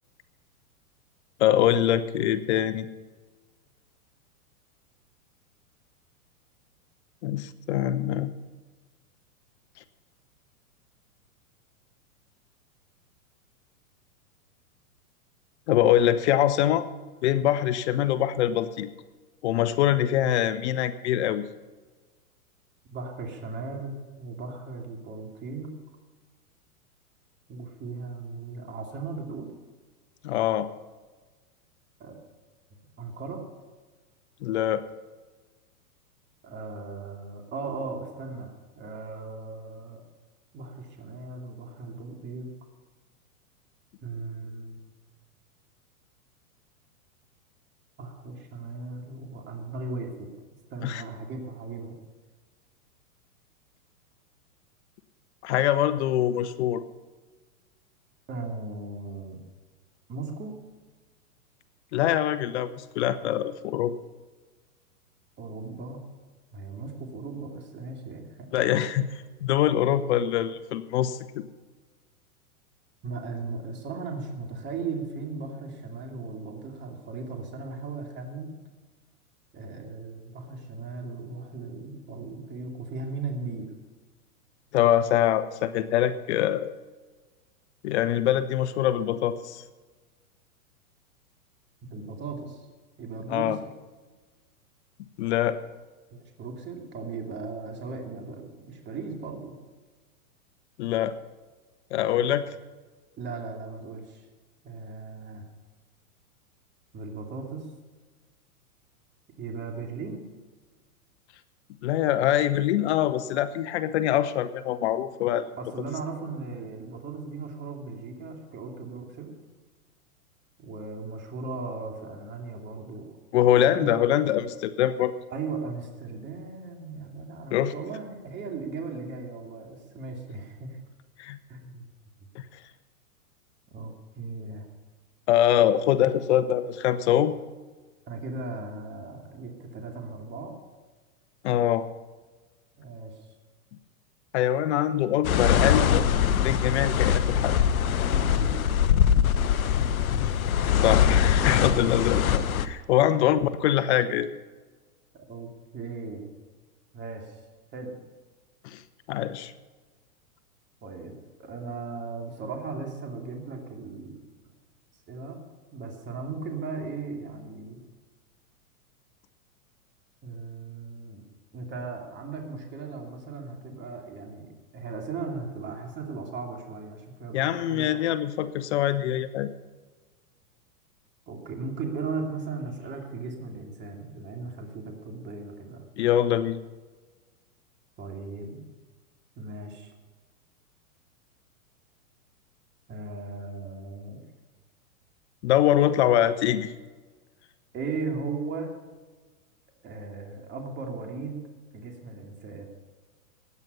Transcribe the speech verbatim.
اقول لك ايه تاني؟ استنى. طب اقول لك في عاصمة بين بحر الشمال وبحر البلطيق، ومشهورة ان فيها ميناء كبير قوي. بحر الشمال وبحر البلطيق وفيها ميناء. عاصمة بتقول؟ اه. أنقرة. لا. آه آه آه استنى. آه بحر الشمال وبحر البلطيق. مم، بحر الشمال و... أنا دماغي وقفت. استنى، ه- هجيبها هجيبها. حاجة برضو مشهور. آه موسكو. لا يا راجل، لا موسكو لا، ده في اوروبا. أوروبا. ما هي موسكو في أوروبا بس ماشي يعني. لا يعني دول اوروبا اللي في النص كده. ما الم- الصراحة أنا مش متخيل فين بحر الشمال والبلطيق على الخريطة، بس أنا بحاول أخمن. آه، بحر الشمال وبحر البلطيق وفيها ميناء كبير. طب سهل- سهلها لك. يعني البلد دي مشهورة بالبطاطس. بالبطاطس يبقى بروكسل. اه. لا. مش بروكسل، طب يبقى سواء مش باريس برضو. لا. اقول لك. لا لا لا، ما تقولش. آه بالبطاطس يبقى برلين. لا يا اي برلين، اه بس لا، في حاجة تانية اشهر منهم معروفة بقى أصل اللي أنا البطاطس. أعرفه إن البطاطس دي مشهورة في بلجيكا، عشان كده قلت بروكسل. ومشهورة في ألمانيا برضو. وهولندا، هولندا امستردام برضه. أيوة أمستردام يا جدع، أنا كنت شفت. والله هي الإجابة اللي جاية والله، بس ماشي. أوكي. اه خد اخر سؤال بقى من الخمسة اهو. أنا كده جبت ثلاثة من أربعة. اه. ماشي. حيوان عنده اكبر قلب بين جميع الكائنات الحية. صح. الحوت الازرق صح. هو عنده اكبر كل حاجة يعني. أوكي ماشي حلو. عايش. طيب أنا بصراحة لسه بجيب لك الأسئلة، بس أنا ممكن بقى إيه يعني. مم، انت عندك مشكلة لو مثلا هتبقى يعني هي الأسئلة هتبقى حاسسها هتبقى صعبة شوية، عشان كده يا عم قلت. دي بنفكر سوا عادي اي حاجة. اوكي، ممكن ايه رأيك مثلا أسألك في جسم الإنسان بما إن خلفيتك طبية كده؟ يلا بينا. طيب ماشي. آه... دور واطلع وهتيجي. ايه هو آه... أكبر وريد في جسم الإنسان؟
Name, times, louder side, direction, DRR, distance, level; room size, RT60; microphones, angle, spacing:
voice 1, 1.4-2.9 7.2-8.3 15.7-16.9 17.2-18.9 19.4-21.5 30.2-30.7 34.4-34.8 50.8-51.0 55.4-56.8 61.9-63.9 68.5-69.1 69.4-71.2 84.7-86.7 87.8-89.6 93.3-93.6 95.2-95.6 100.8-101.1 101.9-102.4 111.8-115.5 123.3-125.1 127.5-127.7 131.2-131.4 132.4-132.5 135.3-137.4 141.4-141.9 144.3-146.0 146.4-147.6 150.8-154.3 158.6-158.8 159.1-159.5 177.3-179.5 186.0-186.6 195.4-196.7, left 11 dB, 50° left, 14 dB, 0.9 m, -24 dB
voice 2, 22.9-25.7 27.5-29.5 32.0-32.2 33.0-33.5 36.4-40.0 40.5-42.5 44.0-44.9 48.0-50.3 50.7-52.0 58.3-59.4 60.1-60.5 65.4-66.0 66.5-68.5 73.0-78.5 79.5-83.7 91.9-92.7 93.0-93.7 96.1-99.5 102.1-102.4 103.2-104.2 104.6-105.4 106.9-107.7 109.4-110.2 115.6-119.3 120.6-123.2 123.7-124.0 125.3-130.8 131.5-131.9 133.7-134.7 138.1-140.5 142.8-143.1 148.1-148.7 155.2-156.3 156.9-157.4 157.7-158.0 160.8-164.3 165.1-165.4 165.7-167.8 170.2-171.2 171.5-178.0 181.3-185.9 188.0-188.6 189.4-189.9 192.9-194.2 197.7-198.7 199.8-201.4 201.7-202.7, right 4 dB, 25° right, 2 dB, 2.7 m, -37 dB
sound 1, 145.2-152.7, left 9 dB, 70° left, 1.1 m, -22 dB
16.5 x 10.5 x 5.5 m, 1.3 s
hypercardioid pair, 120°, 44 cm